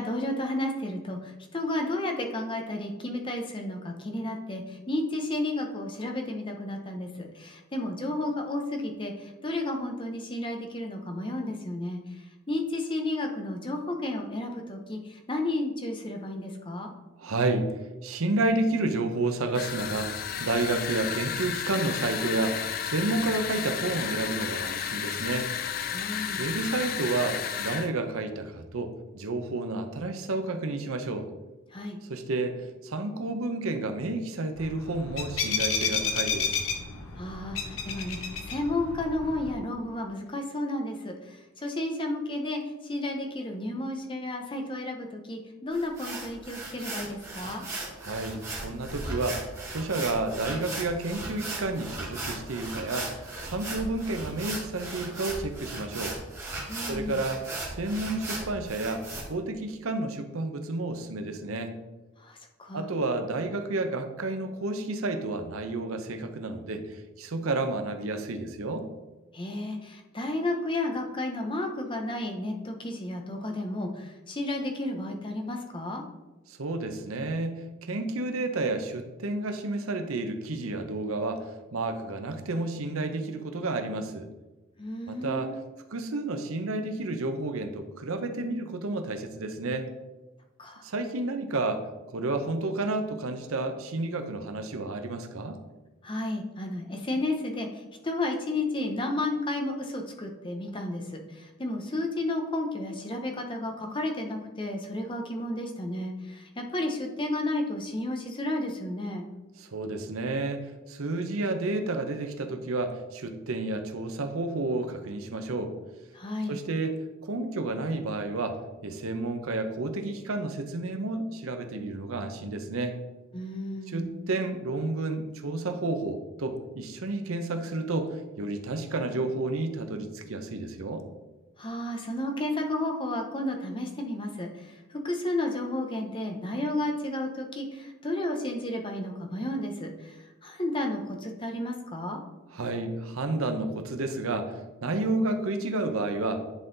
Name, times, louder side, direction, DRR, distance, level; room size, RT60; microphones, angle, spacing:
voice 1, 0.0-12.0 12.5-16.9 25.9-26.5 31.7-32.0 37.2-38.2 38.5-47.6 56.7-57.2 62.2-62.9 69.3-76.0 84.8-85.5 90.6-90.8 96.0-97.7 98.0-109.2 116.1-116.6 123.3-124.1 131.6-142.2, left 1 dB, 25° left, 3 dB, 0.7 m, -32 dB
voice 2, 17.2-17.7 18.0-25.5 26.4-31.3 32.0-36.6 48.0-53.2 53.4-56.1 56.9-57.5 57.8-59.0 59.3-61.7 62.7-68.9 76.5-81.5 81.7-84.3 85.1-85.6 85.9-89.9 90.8-91.8 92.1-95.6 109.6-115.7 116.5-122.9 123.9-131.0 142.5-146.4, right 2 dB, 80° right, 7 dB, 0.7 m, -31 dB
sound 1, 19.5-27.9, left 8 dB, 45° left, 0.4 m, -32 dB
sound 2, 34.6-39.5, left 5 dB, 80° left, 0.9 m, -31 dB
sound 3, 45.7-59.2, right 2 dB, 15° right, 1.8 m, -37 dB
10.0 x 3.8 x 3.9 m, 1.1 s
head